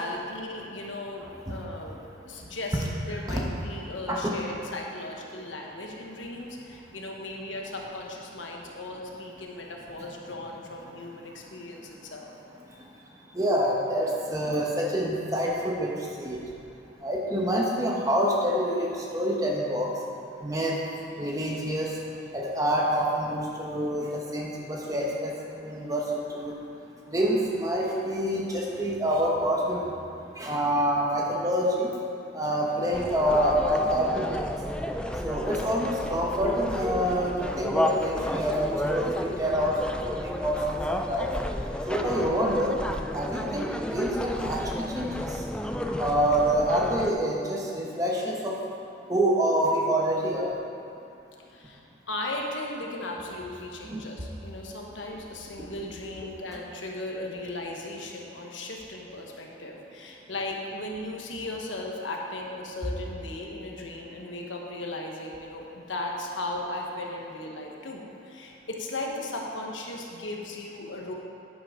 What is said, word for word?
Society, you know, uh, suggests there might be a shared psychological language in dreams. You know, maybe our subconscious minds all speak in metaphors drawn from human experience itself. Yeah, that's uh, such an insightful way to see it. It reminds me of how story- storytelling works. Myth, religious, and art often use to the same symbols to express universal truth. Dreams might be just be our personal uh, mythology uh, playing uh, like everything. So it's almost comforting uh, to think of dreams as stories we tell ourselves to make ourselves alive. So I wonder, have you think dreams can actually change us? Or are they uh, just reflections of who uh, we already are? I think they can absolutely change us. You know, sometimes a single dream can trigger a realization or a shift in perspective. Like when you see yourself acting a certain way in a dream and wake up realizing, you know, that's how I've been in real life too. It's like the subconscious gives you a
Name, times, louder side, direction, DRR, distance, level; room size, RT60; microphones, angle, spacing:
voice 1, 0.0-2.0 2.3-12.3 32.8-33.0 51.5-51.8 52.1-71.1, left 2 dB, 80° left, 0 dB, 1.3 m, -37 dB
voice 2, 13.3-15.9 16.2-16.4 17.0-19.9 20.4-20.7 21.2-21.9 22.3-26.0 26.3-26.5 27.1-29.9 30.4-31.9 32.3-34.4 35.2-40.8 41.1-41.3 41.9-42.8 43.1-45.3 46.0-48.6 49.1-50.5 53.9-54.0, equal, 20° right, -3 dB, 1.1 m, -27 dB
sound 1, 32.9-47.1, left 1 dB, 5° left, 0.3 m, -32 dB
9.9 x 9.8 x 3.8 m, 2.6 s
head